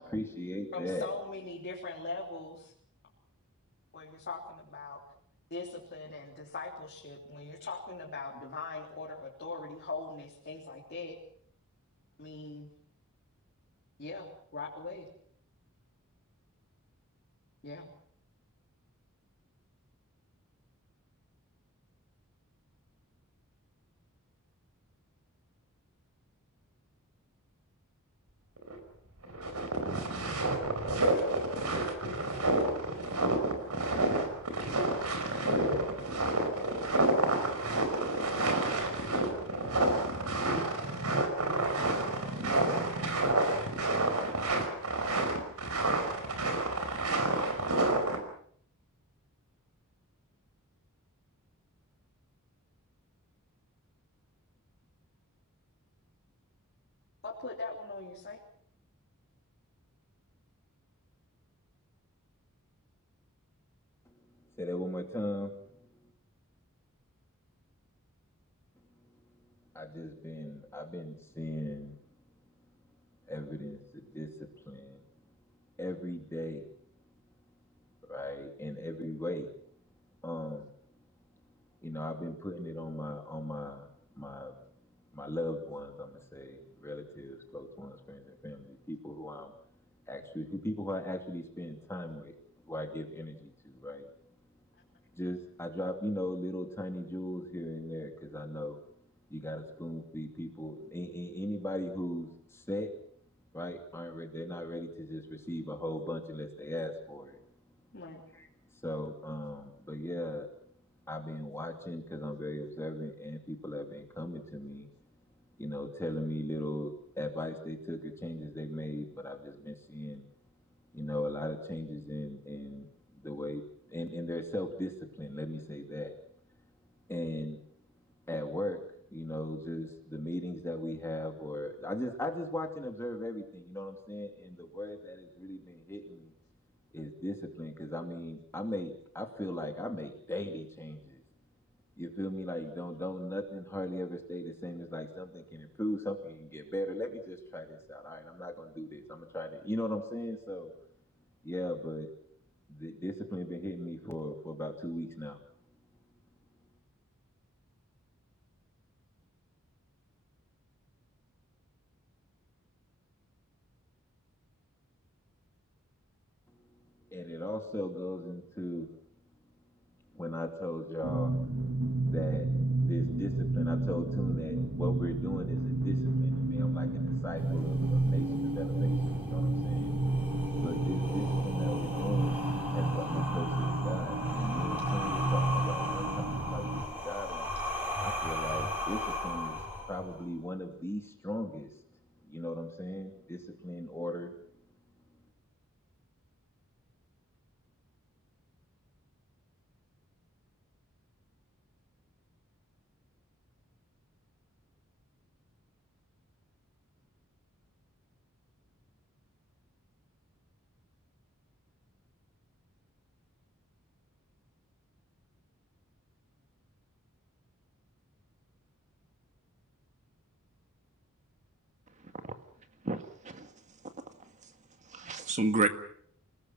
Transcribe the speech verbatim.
Appreciate from that. so many different levels when you're talking about discipline and discipleship, when you're talking about divine order, authority, wholeness, things like that. I mean, yeah, right away. Yeah. I'll put that one on your site. Say that one more time. I just been, I've been seeing evidence of discipline every day, right? In every way. Um, you know, I've been putting it on my, on my, my, my loved ones, I'm gonna say, relatives, close ones, friends and family, people who I'm actually, people who I actually spend time with, who I give energy to, right? Just, I drop, you know, little tiny jewels here and there, because I know you gotta spoon feed people. Anybody who's set, right, aren't ready, they're not ready to just receive a whole bunch unless they ask for it. Right. So, um, but yeah, I've been watching because I'm very observant, and people have been coming to me, you know, telling me little advice they took or changes they made, but I've just been seeing, you know, a lot of changes in, in the way, in, in their self-discipline, let me say that. And at work, you know, just the meetings that we have, or I just, I just watch and observe everything, you know what I'm saying? And the word that has really been hitting me is discipline, because I mean, I make, I feel like I make daily changes. You feel me? Like, don't, don't, nothing hardly ever stay the same. It's like something can improve, something can get better. Let me just try this out. All right, I'm not gonna do this. I'm gonna try that. You know what I'm saying? So, yeah, but the discipline been hitting me for, for about two weeks now. And it also goes into when I told y'all that this discipline, I told Tune that what we're doing is a discipline to me. I'm like a disciple of, of Nations of Elevation, you know what I'm saying? But this discipline that we're doing has brought me closer to God. And me and Tune were talking about one time like this to God, and I feel like discipline is probably one of the strongest, you know what I'm saying? Discipline, order. Some great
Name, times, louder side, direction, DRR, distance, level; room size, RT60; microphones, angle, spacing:
voice 1, 0.0-1.1 64.1-64.2 64.5-65.5 69.7-71.9 73.2-75.0 75.8-76.7 78.1-79.5 80.2-80.7 81.8-83.9 84.1-84.6 85.1-89.5 90.1-92.4 92.6-94.1 95.1-98.8 99.3-102.9 103.5-107.4 108.3-110.5 111.1-114.9 115.6-120.3 120.9-123.6 123.9-126.2 127.1-127.6 128.3-128.8 129.1-136.3 136.9-141.2 142.0-150.7 151.4-152.1 152.7-155.4 167.1-168.9 170.1-171.3 172.0-172.5 172.8-180.0 180.6-182.4 182.7-187.5 188.0-191.7 192.2-194.4, left 1 dB, 10° left, 3 dB, 2.8 m, -38 dB
voice 2, 0.7-2.7 3.9-5.0 5.5-11.2 12.2-12.7 14.0-15.1 17.6-17.9 57.2-58.4 107.9-108.2, left 3 dB, 45° left, -2 dB, 3.4 m, -41 dB
sound 1, 28.6-28.8 29.2-48.2, right 2 dB, 80° right, 5.2 m, -29 dB
sound 2, 171.0-186.8, right 2 dB, 60° right, 2.0 m, -31 dB
sound 3, 177.4-190.4, left 1 dB, 5° right, 6.4 m, -37 dB
voice 3, 222.8-223.5 224.9-225.7, right 3 dB, 35° right, 8 dB, 1.8 m, -30 dB
28.5 x 19.0 x 6.1 m, 0.62 s
head